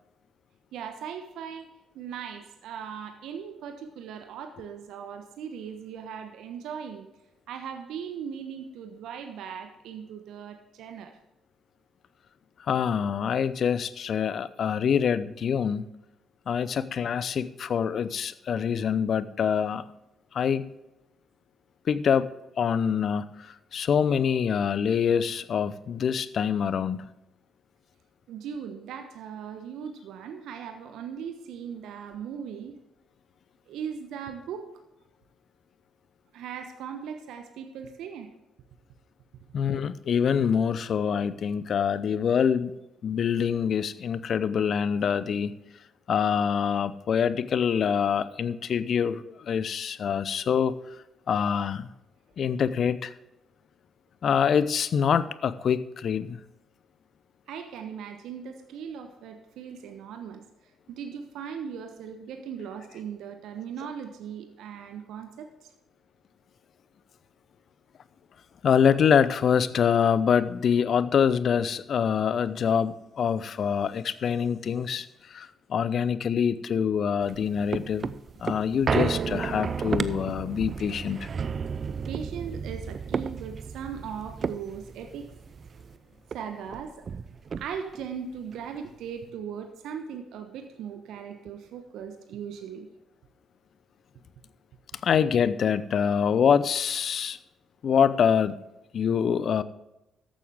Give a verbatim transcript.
Yeah, sci-fi, nice. Uh, any particular authors or series you have enjoying? I have been meaning to dive back into the genre. Ah, I just uh, uh, reread Dune. Uh, it's a classic for its uh, reason, but uh, I picked up on uh, so many uh, layers of this time around. Dune, that's a huge one. I have only seen the movie. Is the book as complex as people say? Mm, even more so, I think uh, the world building is incredible, and uh, the uh, poetical uh, interior is uh, so uh, integrate. Uh, it's not a quick read. I can imagine the scale of it feels enormous. Did you find yourself getting lost in the terminology and concepts? A little at first, uh, but the author does uh, a job of uh, explaining things organically through uh, the narrative. Uh, you just have to uh, be patient. Patience is a key with some of those epic sagas. I tend to gravitate towards something a bit more character focused usually. I get that. Uh, what's what are you? Uh,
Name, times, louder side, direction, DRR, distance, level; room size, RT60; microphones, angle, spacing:
voice 1, 0.7-1.7 1.9-7.1 7.5-11.2 28.3-32.8 33.7-34.7 36.3-38.3 57.5-65.7 82.1-85.3 86.3-87.2 87.6-92.9, right 7 dB, 65° right, 7 dB, 1.1 m, -39 dB
voice 2, 12.7-15.9 16.5-19.8 20.3-20.7 21.9-22.3 22.6-27.1 39.5-42.7 43.0-45.5 46.1-50.8 51.3-51.9 52.4-53.1 54.2-56.4 68.6-78.1 78.4-81.3 95.0-97.4 97.8-98.5 98.9-99.6, left 7 dB, 55° left, 16 dB, 0.7 m, -25 dB
sound 1, 77.2-85.9 86.3-86.4 86.7-88.0 88.5-88.6, right 6 dB, 45° right, 0.6 m, -32 dB
14.0 x 10.5 x 3.6 m, 0.93 s
hypercardioid pair, 45°, 0 cm